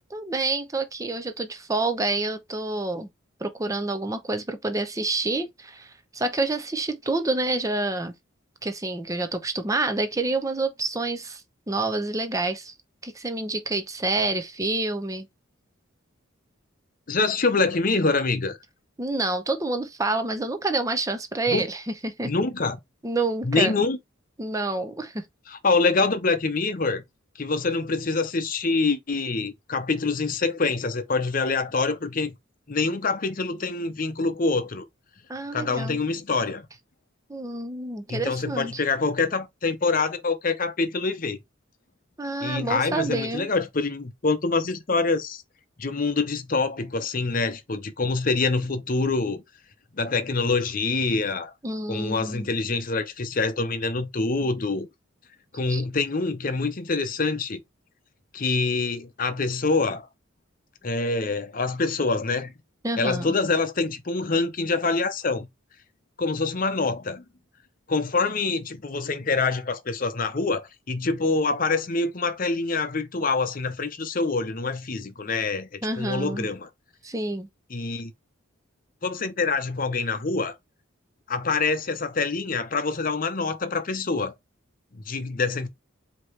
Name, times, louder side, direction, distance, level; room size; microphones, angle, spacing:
voice 1, 0.1-3.1 3.4-8.1 8.6-12.7 13.0-15.3 19.0-22.3 23.0-23.7 24.4-25.2 35.3-36.0 37.3-38.8 42.2-43.5 51.6-52.5 55.7-55.8 62.8-63.4 75.8-76.5 77.0-77.5, right 2 dB, 15° right, 0.6 m, -28 dB
voice 2, 17.1-18.6 21.5-21.7 22.2-22.8 23.4-24.0 25.5-27.0 27.4-32.3 32.7-34.8 35.5-36.7 38.1-41.4 42.4-45.4 45.8-49.4 49.9-51.5 51.9-54.9 55.5-57.6 58.3-60.1 60.8-62.5 63.0-65.5 66.2-67.2 67.9-76.7 77.7-78.1 79.0-80.5 81.3-84.3 84.9-85.7, left 3 dB, 40° left, 0.7 m, -25 dB
4.7 x 2.9 x 3.2 m
head